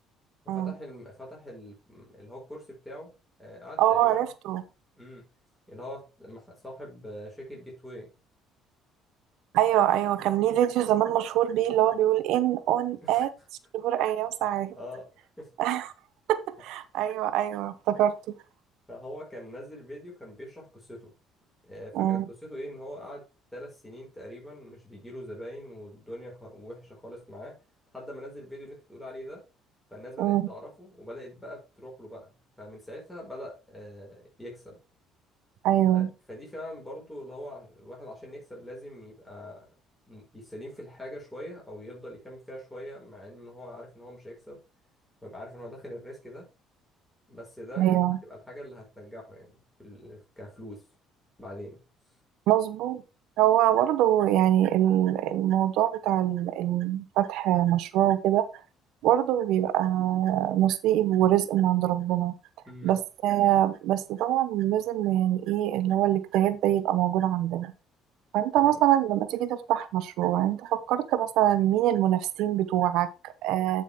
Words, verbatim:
اه. ففتح الم... فتح ال... اللي هو الكرسي بتاعه. آه، قعد اه تقريبا. عرفته. امم اللي هو مح- صاحب آه، شركة جيت واي. ايوه ايوه، كان ليه فيديو زمان مشهور بيه اللي هو بيقول ان اون ات شهور ايام ساعات. اه. ايوه ايوه افتكرته. فهو كان نزل فيديو كان بيشرح قصته. آه، فكانت مم. قصته ايه؟ ان هو قعد ثلاث سنين تقريبا مش بيجيله زباين والدنيا خ- وحشه خالص معاه، لحد ما نزل الفيديو اللي انت بتقول عليه ده. فالناس بدأت مم. تعرفه وبدأت بقى تروح له بقى، فمن ساعتها بدأ آه، يكسب. ف- ايوه. فدي فعلا برضه اللي هو الواحد عشان يكسب لازم يبقى م- يستلين في الحاجة شوية أو يفضل يكمل فيها شوية، مع إن هو عارف إن هو مش هيكسب، ويبقى عارف إن هو داخل الريسك ده. بس ده ايوه هتبقى الحاجة اللي هتنجحه يعني في ال- كفلوس بعدين. مظبوط. هو برضه يعني ال- الموضوع بتاع ال- ال- فتح مشروع كده برضه بيبقى نصيب ورزق من عند ربنا. امم بس بس طبعا لازم يعني ايه اللي هو الاجتهاد ده يبقى موجود عندنا. فانت اه. مثلا لما تيجي تفتح مشروع انت فكرت مثلا مين المنافسين بتوعك؟ آه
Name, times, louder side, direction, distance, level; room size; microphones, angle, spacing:
voice 1, 0.4-3.1 3.4-4.2 5.0-5.3 5.7-8.1 13.0-13.2 14.8-15.0 15.4-15.5 18.9-21.1 21.6-23.2 23.5-27.5 27.9-29.4 29.9-34.8 35.9-39.7 40.1-44.6 45.2-46.5 47.3-49.5 49.8-50.8 51.4-51.8 62.6-63.0 68.5-68.8, equal, 10° left, 5.2 m, -43 dB
voice 2, 3.8-4.6 9.5-13.3 13.7-14.7 15.6-15.9 16.3-18.2 21.9-22.3 30.2-30.4 35.6-36.1 47.8-48.2 52.5-53.0 53.4-58.5 59.0-62.3 62.8-67.7 68.3-73.8, right 12 dB, 75° right, 0.8 m, -24 dB
10.5 x 5.6 x 3.5 m
cardioid pair, 100°, 0 cm